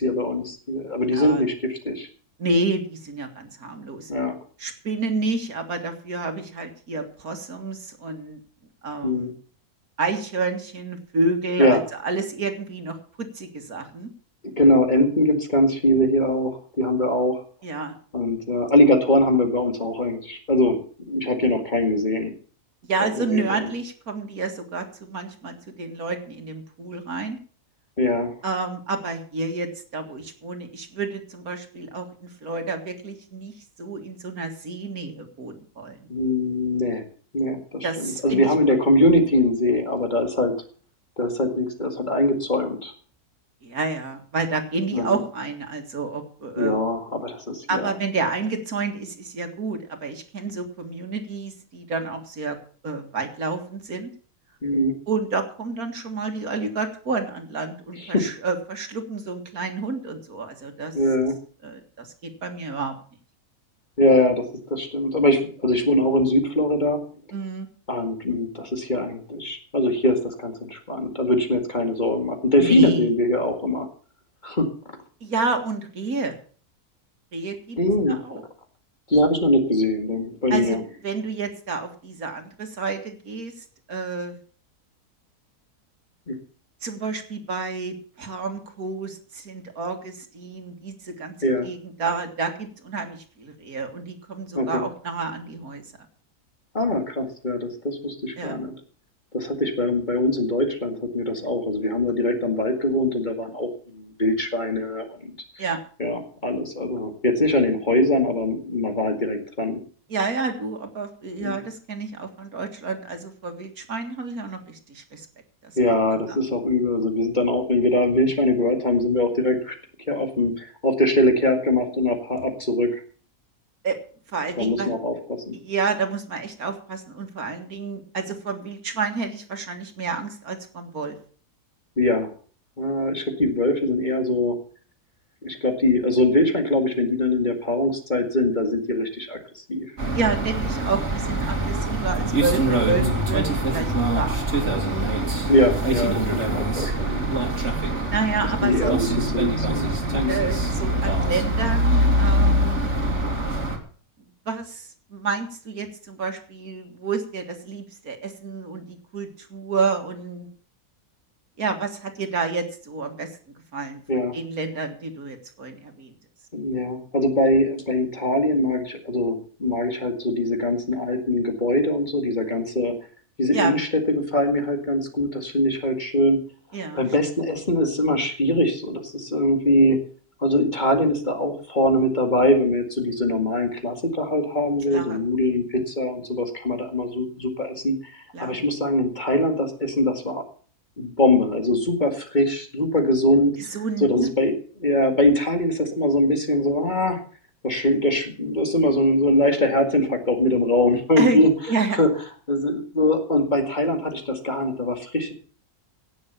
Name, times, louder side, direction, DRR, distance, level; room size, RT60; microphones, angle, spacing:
voice 1, 0.0-2.1 4.1-4.3 9.0-9.3 11.6-11.8 14.6-17.4 18.1-20.8 21.1-22.3 23.0-23.6 28.0-28.3 36.1-37.0 37.3-40.5 41.2-42.9 44.9-45.2 46.6-47.9 54.6-54.9 58.0-58.3 60.9-61.3 64.0-64.4 64.7-67.0 67.9-73.9 74.4-74.7 77.8-78.2 79.1-80.8 86.3-86.4 91.4-91.7 94.6-94.9 96.7-98.7 99.3-105.6 106.0-109.8 111.4-111.6 115.8-119.8 120.1-123.0 124.6-125.6 132.0-132.3 132.8-134.6 135.4-139.4 139.7-139.9 143.0-143.1 145.5-147.2 148.6-150.4 164.1-164.3 166.5-172.9 173.4-176.4 176.9-180.0 180.4-187.9 188.4-190.4 191.0-193.6 194.0-197.2 197.6-201.5 202.0-202.1 202.5-205.3, left 1 dB, 30° left, 4 dB, 2.1 m, -22 dB
voice 2, 0.8-1.4 2.4-4.1 4.6-8.4 8.8-9.3 10.0-14.1 17.6-17.9 22.8-27.4 28.4-33.5 33.8-36.0 37.8-38.5 43.6-46.9 47.7-52.6 52.8-54.1 55.1-61.0 61.6-62.9 67.3-67.7 72.6-73.1 75.2-76.4 77.3-77.8 78.1-78.4 80.5-84.4 86.8-95.8 98.4-98.6 105.6-105.8 110.1-115.3 115.6-115.7 116.3-116.4 123.8-124.0 124.3-124.9 125.5-131.2 140.1-144.8 145.0-145.2 148.1-149.0 150.3-152.8 154.5-160.5 161.6-163.4 163.7-166.1 173.5-173.7 176.7-177.0 184.9-185.2 188.3-188.6 193.7-194.3 201.2-201.4 201.7-202.0, right 4 dB, 70° right, 6 dB, 2.3 m, -29 dB
sound 1, 140.0-153.8, right 1 dB, 45° right, 2.8 m, -23 dB
17.5 x 7.3 x 6.8 m, 0.43 s
omnidirectional pair, 1.6 m